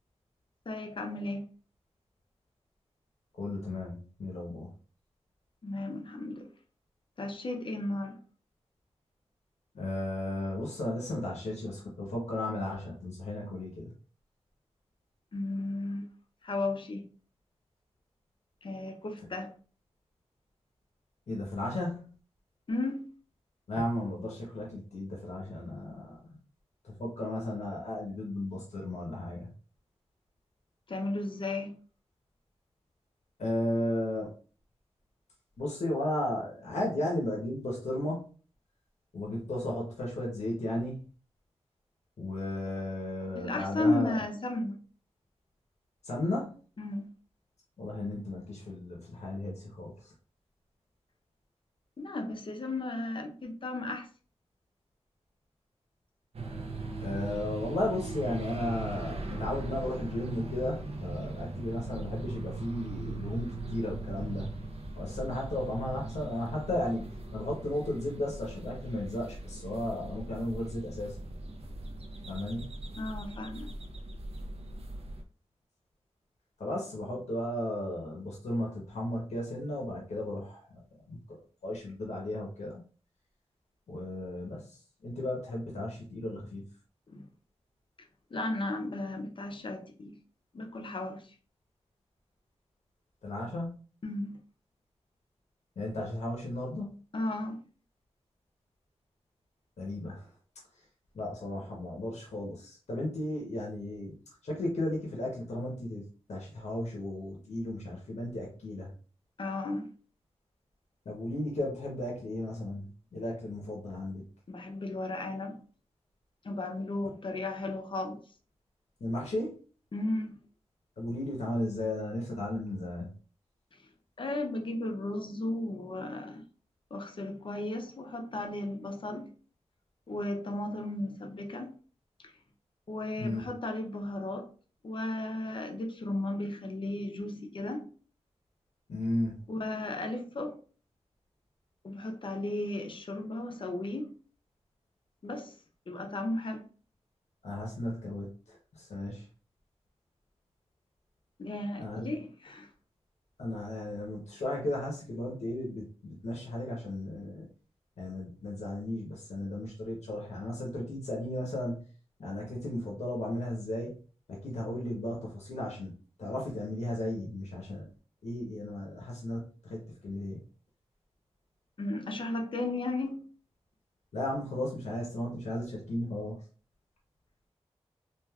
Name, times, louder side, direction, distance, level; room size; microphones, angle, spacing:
voice 1, 0.7-1.4 5.6-6.5 7.2-8.2 15.3-16.0 16.4-17.1 18.6-19.5 22.7-23.1 30.9-31.7 43.4-44.8 46.8-47.1 52.0-54.1 73.0-73.7 87.1-87.3 88.3-90.2 90.5-91.3 94.0-94.4 97.1-97.6 109.4-109.9 114.5-115.6 116.4-118.2 119.9-120.4 124.2-126.4 126.9-129.3 130.1-131.7 132.2-132.3 132.9-134.5 134.8-137.9 139.5-140.6 141.8-144.1 145.2-145.6 145.9-146.6 151.4-152.7 171.8-173.3, left 2 dB, 50° left, 0.6 m, -34 dB
voice 2, 3.4-4.7 9.7-13.9 21.3-22.1 23.7-26.4 26.8-29.5 33.4-34.3 35.6-38.3 39.1-41.0 42.2-44.3 46.0-46.6 47.8-50.1 57.0-64.5 65.0-71.1 72.3-72.7 76.6-80.8 81.1-82.8 83.9-86.6 93.2-93.7 95.8-96.9 99.8-100.3 101.1-104.1 104.4-106.0 106.3-108.9 111.0-114.2 119.0-119.5 121.0-123.1 133.2-133.4 138.9-139.4 147.4-149.2 151.8-152.1 153.4-157.5 158.0-161.9 162.2-164.0 164.3-165.9 166.2-167.8 168.2-170.4 174.1-176.4, left 1 dB, 85° left, 0.8 m, -35 dB
sound 1, 56.3-75.2, right 2 dB, 65° right, 0.5 m, -40 dB
3.4 x 2.4 x 2.3 m
wide cardioid pair, 70°, 11 cm